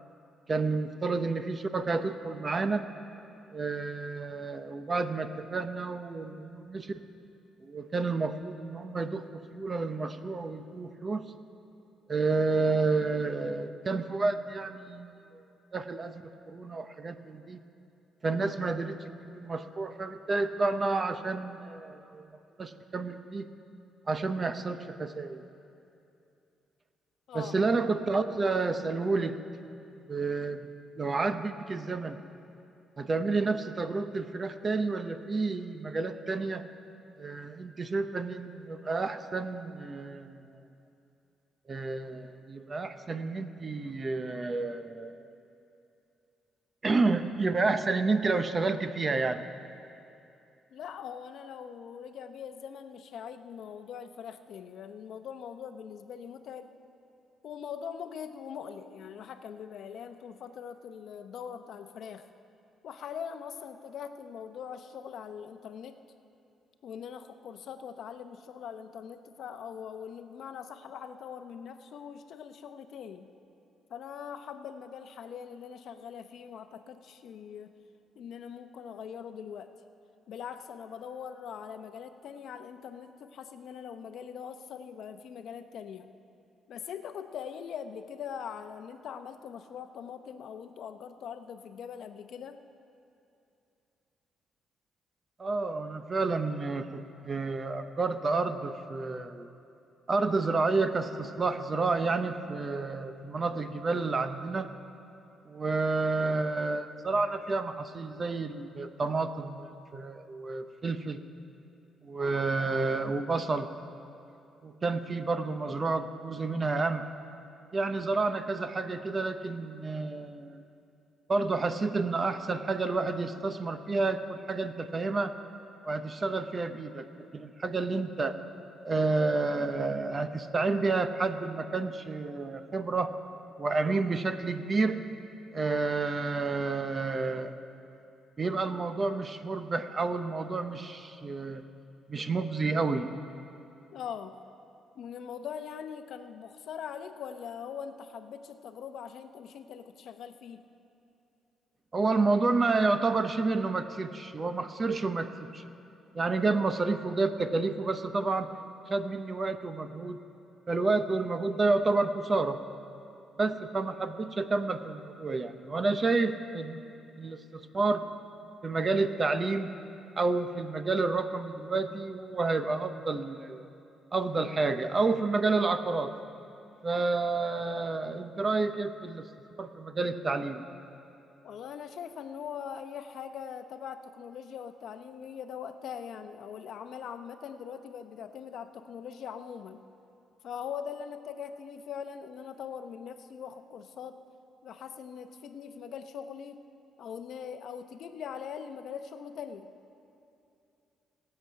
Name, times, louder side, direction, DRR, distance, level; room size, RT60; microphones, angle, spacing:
voice 1, 0.5-2.8 3.5-6.9 7.6-11.2 12.1-15.4 15.7-16.2 16.5-17.6 18.2-22.3 22.6-23.5 24.1-25.4 27.3-29.4 30.1-30.7 31.0-32.2 33.0-36.6 37.2-40.4 41.7-45.4 46.8-49.4 95.4-99.5 100.1-104.7 105.5-111.2 112.0-113.7 114.6-117.1 117.7-120.6 121.3-125.3 125.8-128.4 128.8-133.1 133.6-135.0 135.5-137.5 138.4-141.6 142.1-143.1 151.9-155.6 156.1-158.5 158.9-160.2 160.7-162.6 163.4-166.8 167.1-168.1 168.6-169.7 170.2-173.7 174.1-176.1 176.8-179.3 179.6-180.6, right 3 dB, 35° right, 9 dB, 0.7 m, -30 dB
voice 2, 27.3-27.6 50.7-56.7 57.4-62.2 62.8-66.0 66.8-73.3 73.9-77.7 78.2-79.7 80.3-86.1 86.7-92.6 143.9-144.3 145.0-150.6 181.4-189.8 190.4-194.2 194.6-196.6 197.0-199.7, left 7 dB, 70° left, 9 dB, 0.7 m, -42 dB
18.5 x 7.7 x 5.7 m, 2.7 s
cardioid pair, 90°, 0 cm